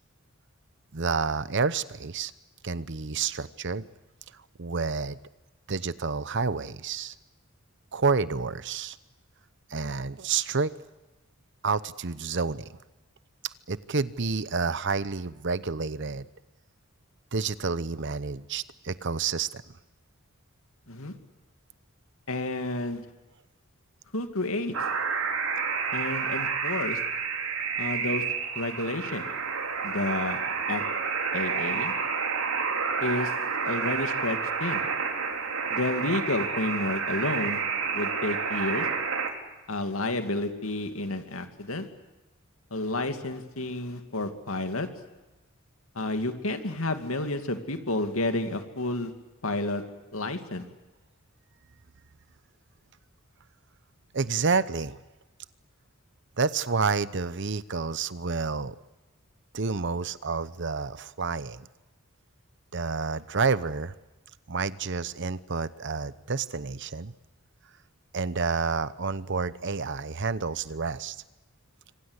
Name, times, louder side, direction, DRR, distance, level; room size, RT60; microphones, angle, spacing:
voice 1, 0.9-2.3 2.6-3.9 4.6-5.2 5.7-7.1 7.9-9.0 9.7-10.7 11.6-12.8 13.7-16.3 17.3-19.6 54.1-55.0 56.4-58.7 59.5-61.7 62.7-63.9 64.5-67.1 68.1-71.2, right 4 dB, 60° right, 15 dB, 0.9 m, -29 dB
voice 2, 22.3-23.0 24.1-24.7 25.9-27.0 27.8-28.2 28.6-29.2 29.8-30.4 30.7-30.8 31.3-31.9 33.0-33.3 33.6-34.8 35.7-37.6 37.9-38.9 39.7-41.9 42.7-44.9 45.9-49.1 49.4-49.8 50.1-50.6, left 2 dB, 80° left, 7 dB, 2.5 m, -30 dB
sound 1, 24.7-39.3, right 5 dB, 80° right, 4.1 m, -29 dB
26.0 x 25.5 x 8.2 m, 1.1 s
head